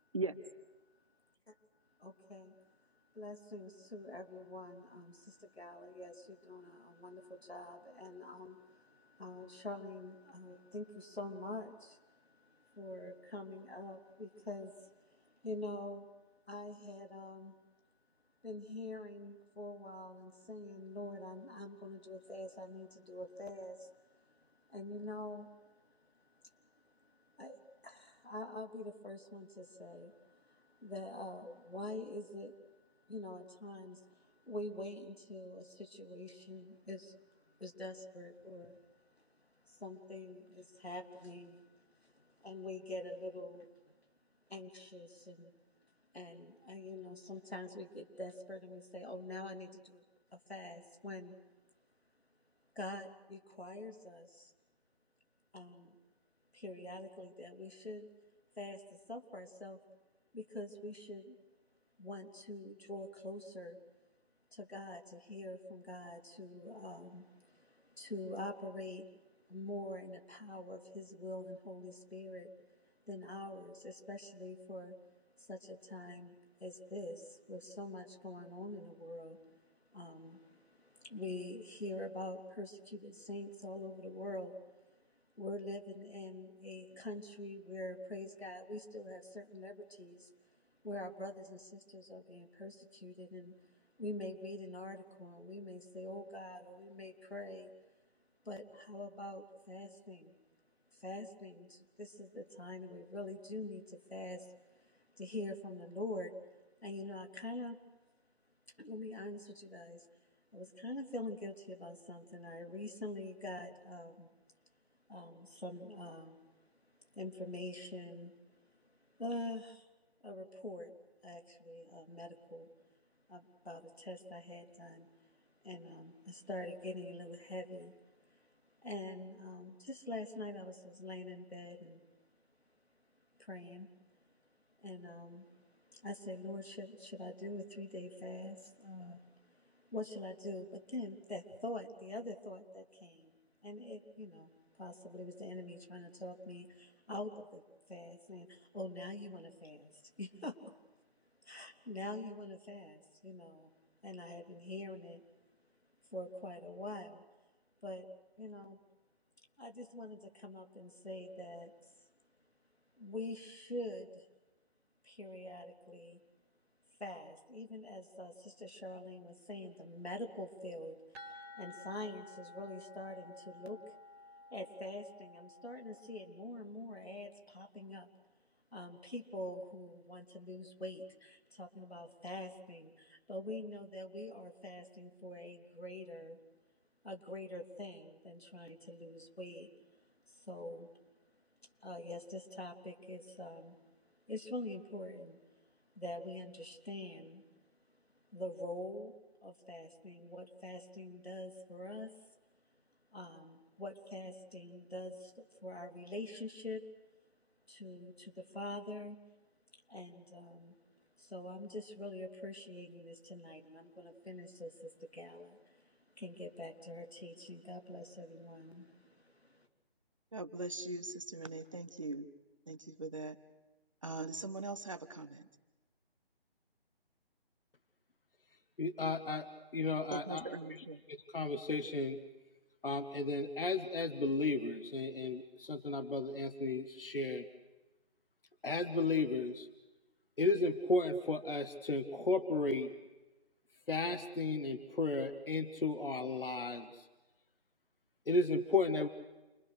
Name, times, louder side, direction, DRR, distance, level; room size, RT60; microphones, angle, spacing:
voice 1, 2.0-2.5 3.1-16.1 16.5-17.5 18.4-23.9 24.3-24.4 24.7-25.5 27.0-27.1 27.4-32.5 33.1-37.1 37.5-38.8 39.7-43.7 44.5-45.5 46.1-50.0 50.3-51.3 52.7-54.5 55.5-56.0 56.5-58.1 58.6-59.8 60.3-61.4 62.0-63.8 64.5-69.0 69.5-72.5 73.1-74.9 75.4-79.4 79.9-84.5 85.4-90.3 90.8-93.5 94.0-97.7 98.4-100.3 100.9-104.5 104.8-106.3 106.8-107.8 108.8-110.1 110.5-114.3 115.1-116.4 117.1-118.3 119.2-119.9 120.2-120.9 121.2-122.7 123.3-125.1 125.6-127.9 128.3-128.4 128.8-132.0 133.4-133.9 134.8-143.3 143.6-147.6 147.9-150.6 151.4-153.7 154.0-155.2 156.1-157.2 157.8-158.1 158.4-158.8 159.6-161.7 163.0-164.2 165.0-166.2 167.0-171.0 171.6-173.8 174.5-178.1 178.7-186.4 187.0-189.7 190.3-190.9 191.8-193.8 194.3-195.4 195.9-197.4 198.3-199.1 199.4-202.1 203.1-206.8 207.7-209.2 209.9-210.7 211.2-219.7, left 2 dB, 80° left, 3 dB, 3.3 m, -46 dB
sound 1, 171.1-176.7, left 2 dB, 5° right, 1.3 m, -54 dB
voice 2, 220.3-222.3 222.7-223.4 224.0-225.5 230.1-231.0, right 2 dB, 30° right, 12 dB, 0.8 m, -40 dB
voice 3, 228.8-229.5 229.7-230.5 231.3-232.2 232.8-237.4 238.6-239.7 240.4-242.9 243.9-246.9 248.3-249.1, left 3 dB, 60° left, 9 dB, 1.5 m, -34 dB
29.0 x 22.5 x 6.6 m, 1.1 s
figure-of-eight pair, 155°, 31 cm